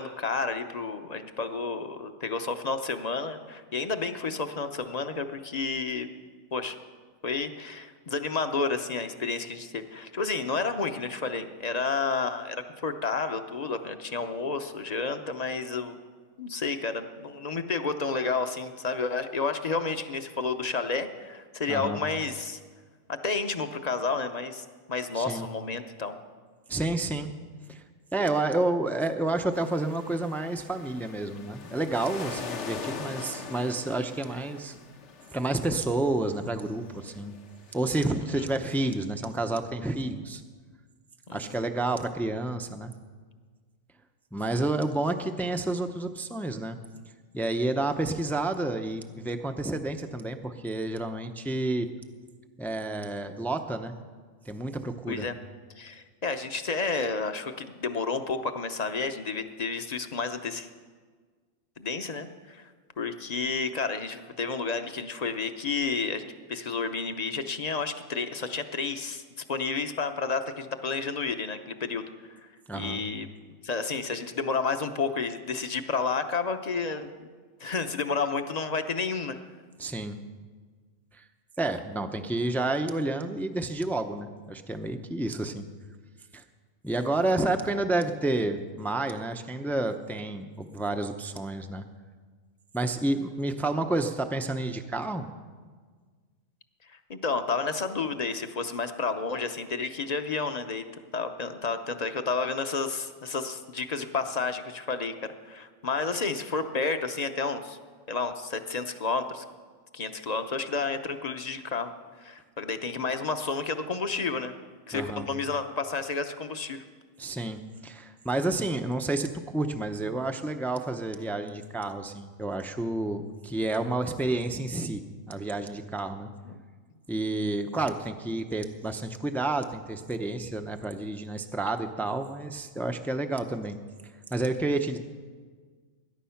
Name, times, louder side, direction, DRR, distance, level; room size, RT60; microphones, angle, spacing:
voice 1, 0.0-6.1 6.5-6.8 7.2-12.6 12.8-15.9 16.4-22.6 23.1-26.2 32.3-32.4 38.2-38.5 41.3-41.4 55.1-55.4 55.8-60.7 61.8-62.7 63.0-66.2 66.5-69.2 69.5-72.1 72.4-73.3 73.6-77.3 77.6-79.4 96.9-100.8 101.1-107.8 108.1-109.4 109.9-111.9 112.2-114.5 114.9-116.8 126.4-126.6, left 4 dB, 35° left, 8 dB, 0.8 m, -31 dB
voice 2, 21.7-22.0 25.2-25.5 26.7-27.3 27.7-27.8 28.1-34.8 35.3-37.3 37.7-40.4 41.3-42.9 44.3-46.8 47.3-51.9 52.6-53.9 54.5-55.3 72.7-73.0 79.8-80.2 81.1-81.2 81.6-85.7 86.3-86.4 86.8-91.8 92.7-95.3 114.9-115.3 117.2-125.0 125.3-126.3 127.1-133.8 134.3-135.0, right 2 dB, ahead, 7 dB, 0.4 m, -30 dB
sound 1, 29.5-37.8, left 6 dB, 60° left, 1.2 m, -42 dB
20.5 x 10.5 x 5.8 m, 1.5 s
omnidirectional pair, 1.4 m